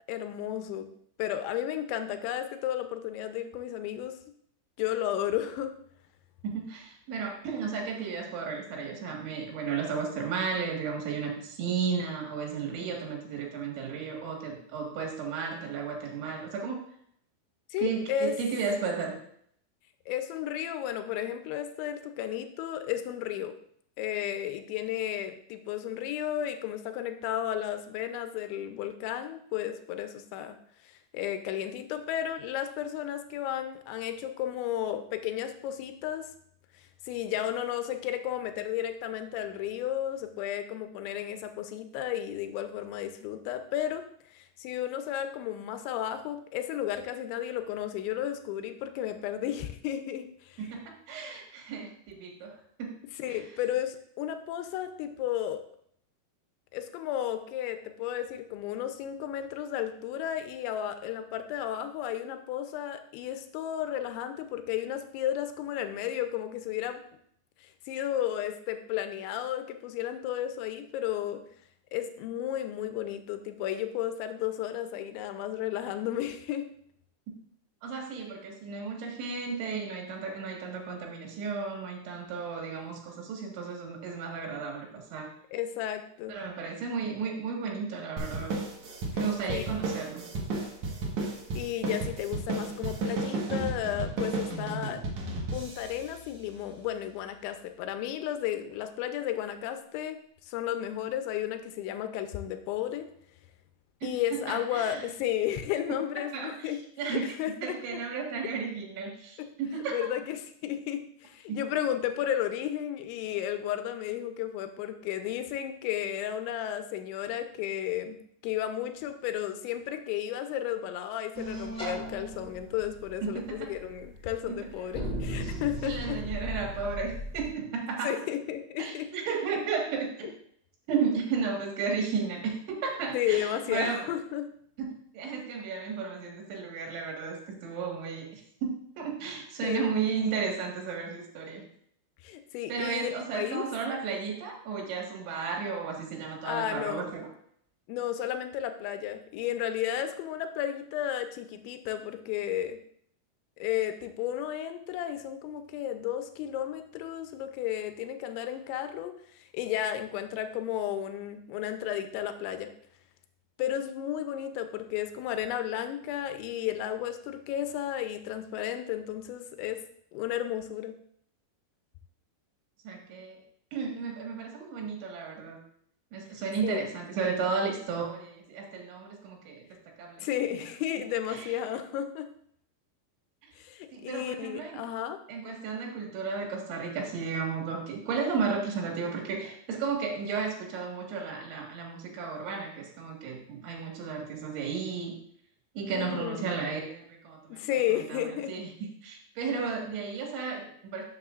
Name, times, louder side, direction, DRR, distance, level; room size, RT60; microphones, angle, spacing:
voice 1, 0.1-0.9 1.2-4.2 4.8-5.7 17.7-18.3 20.1-23.5 24.0-30.6 30.8-36.3 36.8-44.0 44.3-50.6 53.2-55.6 56.7-67.0 67.6-71.4 71.9-76.7 85.5-86.4 89.5-89.6 91.5-95.0 95.5-100.2 100.4-103.1 104.0-106.8 107.1-107.7 109.9-118.2 118.4-126.2 128.0-129.1 133.1-134.5 139.6-139.9 142.2-143.6 146.4-147.1 147.9-152.8 153.6-162.7 163.6-169.8 170.1-171.0 176.6-176.9 180.2-182.3 183.6-185.2 195.9-196.4 197.5-198.5, left 11 dB, 85° left, 8 dB, 3.0 m, -33 dB
voice 2, 6.4-16.8 17.8-19.1 50.6-52.5 52.8-52.9 53.3-53.4 77.8-85.3 86.3-88.5 89.2-90.3 104.0-104.1 104.5-105.1 106.3-107.4 107.6-110.0 111.5-111.6 123.2-123.7 124.5-124.6 125.8-128.1 128.8-130.3 130.9-134.1 134.8-141.6 142.7-147.3 172.9-173.4 173.7-175.6 176.1-179.7 180.0-180.3 181.3-181.5 183.9-184.8 185.3-195.1 195.8-197.6 197.9-201.0, right 5 dB, 80° right, 0 dB, 3.9 m, -33 dB
sound 1, 88.2-97.0, right 2 dB, 60° right, 2.1 m, -34 dB
sound 2, 121.3-127.5, equal, 5° left, 1.0 m, -38 dB
11.5 x 7.0 x 2.5 m, 0.65 s
omnidirectional pair, 5.2 m